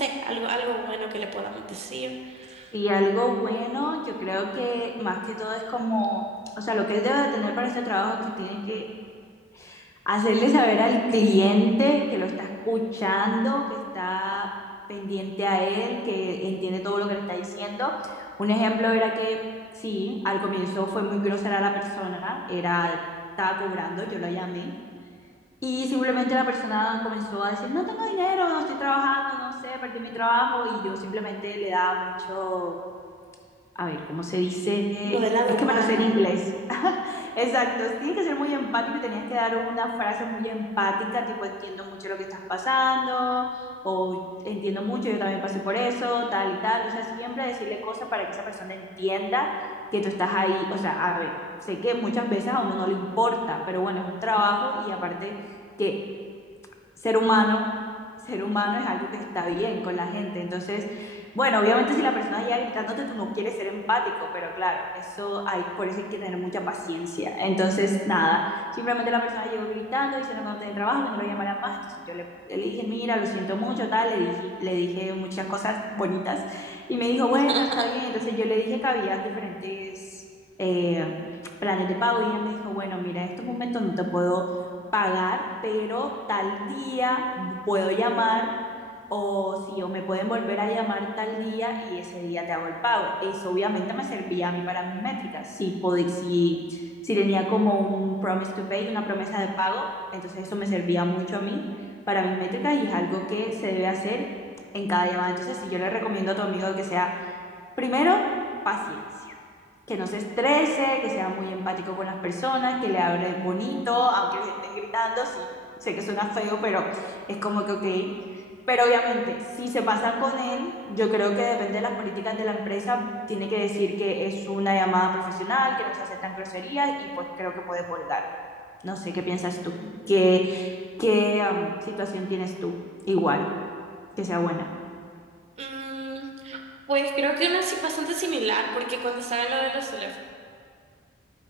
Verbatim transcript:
sé, algo, algo bueno que le podamos decir. Y algo bueno, yo creo que más que todo es como, o sea, lo que él debe de tener para este trabajo es que tiene que hacerle saber al cliente que lo está escuchando, que está pendiente a él, que entiende todo lo que le está diciendo. Un ejemplo era que sí, al comienzo fue muy grosera la persona, era, estaba cobrando, yo lo llamé. Y simplemente la persona comenzó a decir, no tengo dinero, no estoy trabajando, no sé, perdí mi trabajo. Y yo simplemente le daba mucho, a ver, ¿cómo se dice? Es que me lo sé en inglés. Exacto, tienes que ser muy empático y tenías que dar una frase muy empática, tipo entiendo mucho lo que estás pasando, o entiendo mucho, yo también pasé por eso, tal y tal. O sea, siempre decirle cosas para que esa persona entienda que tú estás ahí. O sea, a ver, sé que muchas veces a uno no le importa, pero bueno, es un trabajo y aparte que ser humano, ser humano es algo que está bien con la gente. Entonces, bueno, obviamente si la persona llega gritándote, tú no quieres ser empático, pero claro, eso hay, por eso hay que tener mucha paciencia. Entonces, nada, simplemente la persona llegó gritando, diciendo que no tenía trabajo, que no lo llamaran más. Entonces yo le, le dije, mira, lo siento mucho, tal, le dije, le dije muchas cosas bonitas. Y me dijo, bueno, está bien. Entonces yo le dije que había diferentes eh, planes de pago y ella me dijo, bueno, mira, en estos momentos no te puedo pagar, pero tal día puedo llamar, o si o me pueden volver a llamar tal día y ese día te hago el pago. Eso obviamente me servía a mí para mis métricas. Si, podía, si, si tenía como un promise to pay, una promesa de pago, entonces eso me servía mucho a mí para mis métricas y es algo que se debe hacer en cada llamada. Entonces, si yo le recomiendo a tu amigo que sea, primero, paciencia, que no se estrese, que sea muy empático con las personas, que le hable bonito, aunque le estén gritando, sí, sé que suena feo, pero es como que ok. Pero obviamente, si se pasa con él, yo creo que depende de las políticas de la empresa, tiene que decir que es una llamada profesional, que no se aceptan groserías y pues creo que puede colgar. No sé, ¿qué piensas tú? ¿Qué, qué um, situación tienes tú? Igual, que sea buena. Mm, pues creo que una sí bastante similar, porque cuando estaba en lo de los teléfonos,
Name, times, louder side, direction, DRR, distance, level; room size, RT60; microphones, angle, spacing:
voice 1, 0.0-2.7 35.0-36.1 77.3-77.9 135.6-136.6 136.9-140.2, right 3 dB, 35° right, 4 dB, 0.5 m, -27 dB
voice 2, 2.7-6.2 6.6-8.8 9.6-14.5 14.9-19.4 19.8-23.0 23.4-24.7 25.6-32.8 33.8-35.2 35.6-36.4 36.7-49.5 49.9-51.3 51.7-55.3 55.8-55.9 57.0-57.7 58.3-64.0 64.3-80.0 80.6-81.1 81.6-84.4 84.9-88.5 89.1-101.6 102.1-104.2 104.7-107.4 107.8-108.2 108.7-109.0 109.3-109.4 109.9-115.5 115.8-128.2 128.8-129.7 130.1-132.8 133.1-133.5 134.2-134.7, left 1 dB, 15° left, 3 dB, 0.5 m, -26 dB
10.0 x 4.3 x 3.7 m, 2.1 s
head